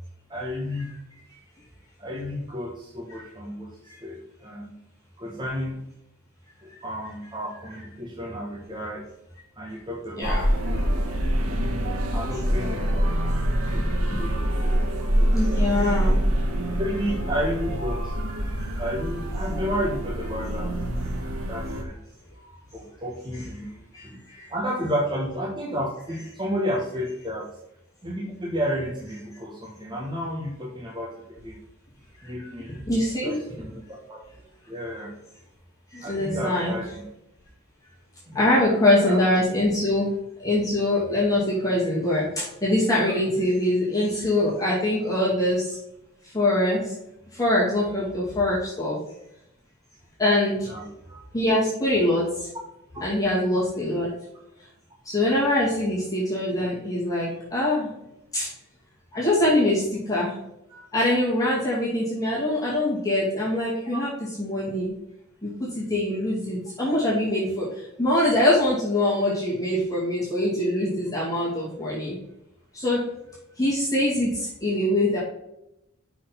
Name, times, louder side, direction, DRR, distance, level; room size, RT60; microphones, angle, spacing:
voice 1, 0.3-0.9 2.0-4.7 5.2-5.8 6.6-9.1 9.6-10.8 12.1-13.1 13.6-13.9 14.2-14.9 15.2-15.7 16.8-18.1 18.8-20.7 21.0-21.2 21.5-22.0 22.3-23.7 24.0-24.2 24.5-27.5 28.0-31.1 31.4-31.6 32.2-32.8 33.2-34.2 34.7-35.1 36.0-37.0 38.3-38.6 39.0-39.2 50.7-51.2 60.7-60.8 63.9-64.0, equal, 20° right, -3 dB, 1.2 m, -32 dB
voice 2, 10.2-10.5 11.5-11.6 14.1-14.3 15.3-16.2 23.3-23.4 23.9-24.0 24.3-24.5 32.4-33.4 35.9-36.7 38.3-40.1 40.4-45.8 46.2-46.9 47.3-49.0 50.2-50.7 51.3-52.5 53.0-54.1 55.0-58.0 58.3-58.5 59.1-60.4 60.9-64.9 65.4-72.2 72.7-73.0 73.6-75.2, left 1 dB, 15° left, -8 dB, 2.5 m, -24 dB
sound 1, 10.2-21.8, equal, 90° right, 1.3 m, -25 dB
6.1 x 6.0 x 5.7 m, 0.85 s
head